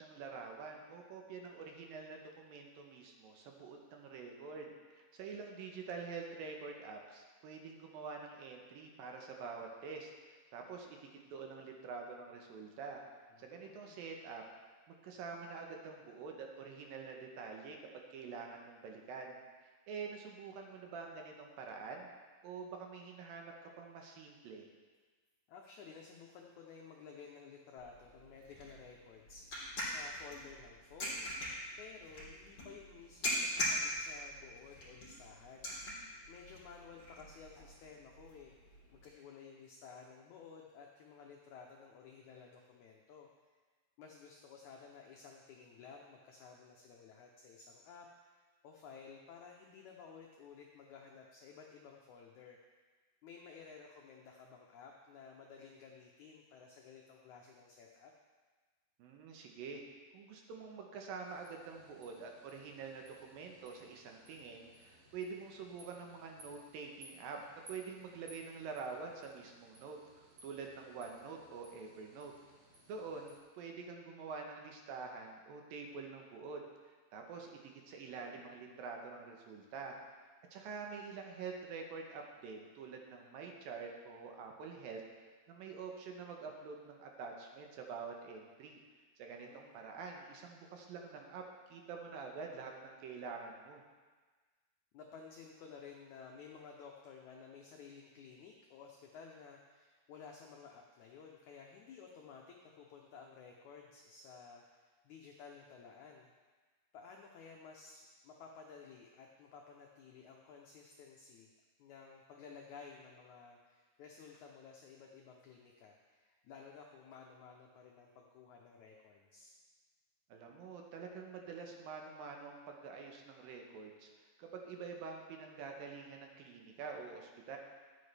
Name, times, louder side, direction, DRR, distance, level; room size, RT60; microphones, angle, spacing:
voice 1, 0.0-11.0 11.3-13.0 13.4-14.4 14.9-17.8 18.1-19.4 19.9-22.1 22.4-24.7 59.0-59.8 60.1-72.3 72.9-80.0 80.5-88.8 89.2-91.4 91.7-93.8 120.3-127.6, right 5 dB, 75° right, 2 dB, 2.6 m, -47 dB
voice 2, 13.4-14.0 25.5-36.0 36.3-38.5 38.9-43.3 44.0-48.4 48.6-52.6 53.2-58.1 89.3-89.8 94.9-106.3 106.9-111.5 111.8-119.6, left 5 dB, 90° left, 0 dB, 1.6 m, -55 dB
sound 1, 27.8-39.1, equal, 35° left, 4.3 m, -42 dB
sound 2, 61.2-73.4, right 1 dB, 45° right, 2.8 m, -61 dB
14.0 x 9.1 x 3.4 m, 1.4 s
omnidirectional pair, 4.5 m